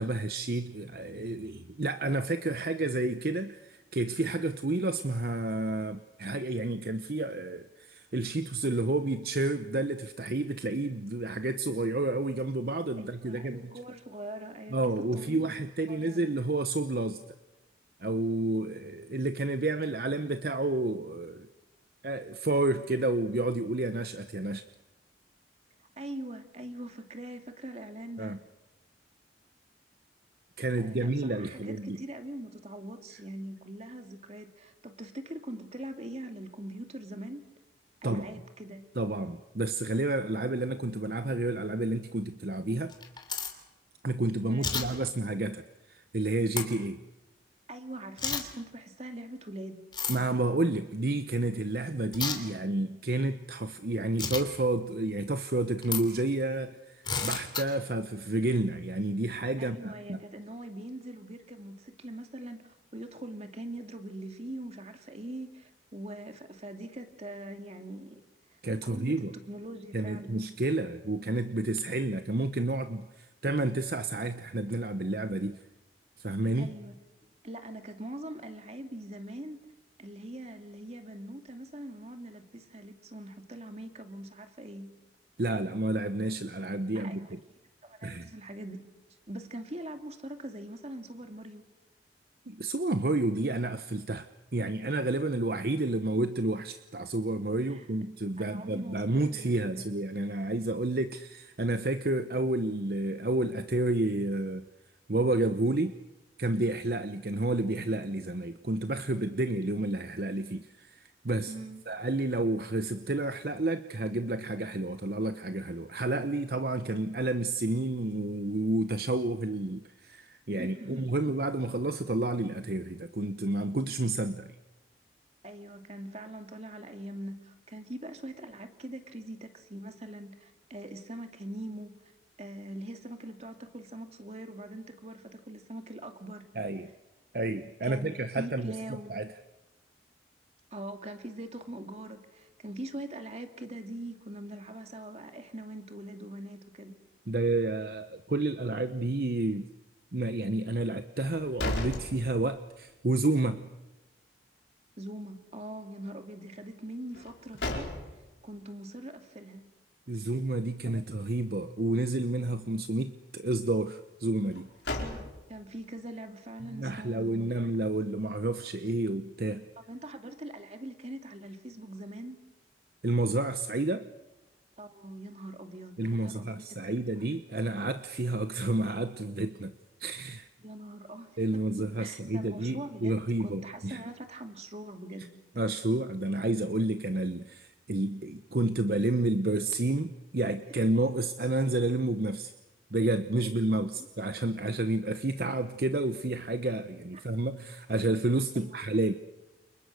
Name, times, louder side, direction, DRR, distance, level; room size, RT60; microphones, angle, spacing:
voice 1, 0.0-13.7 14.7-17.2 18.0-21.5 22.0-24.6 28.2-28.4 30.6-32.0 38.0-38.3 39.0-42.9 44.0-47.0 50.1-60.2 68.6-69.3 69.9-75.6 76.2-76.7 85.4-87.4 88.0-88.3 92.5-94.3 94.5-104.7 105.1-106.0 106.4-111.5 111.9-124.5 136.5-136.9 137.3-138.7 139.1-139.3 147.3-149.7 150.1-153.7 160.1-164.7 166.7-169.7 173.0-174.1 176.0-179.7 180.0-180.5 181.4-184.0 185.6-192.5 192.9-199.1, right 2 dB, 55° right, 10 dB, 0.9 m, -30 dB
voice 2, 13.2-15.6 15.9-16.4 26.0-28.4 30.8-37.4 38.0-38.8 44.5-45.1 47.7-49.8 59.6-68.2 68.5-70.4 76.6-76.9 77.4-79.6 80.0-84.9 86.9-87.3 87.8-88.9 89.3-91.6 97.7-97.9 98.4-99.9 111.5-111.8 120.6-121.2 125.4-131.9 132.4-136.4 137.8-139.2 140.7-147.0 155.0-157.9 158.4-159.7 164.9-167.6 169.9-172.4 174.8-176.8 180.6-181.4 181.8-185.4 198.5-198.8, right 1 dB, 35° right, 7 dB, 2.4 m, -42 dB
sound 1, 42.9-43.5 44.6-44.8 46.6-46.7 48.2-48.4 49.9-50.2 52.1-52.4 54.2-54.4 55.8-56.0 57.1-57.6, left 6 dB, 25° left, 3.2 m, -31 dB
sound 2, 151.2-152.8 153.2-153.3 157.1-158.4 164.4-165.7, left 2 dB, 85° left, 5.2 m, -36 dB
30.0 x 29.0 x 6.5 m, 1.0 s
head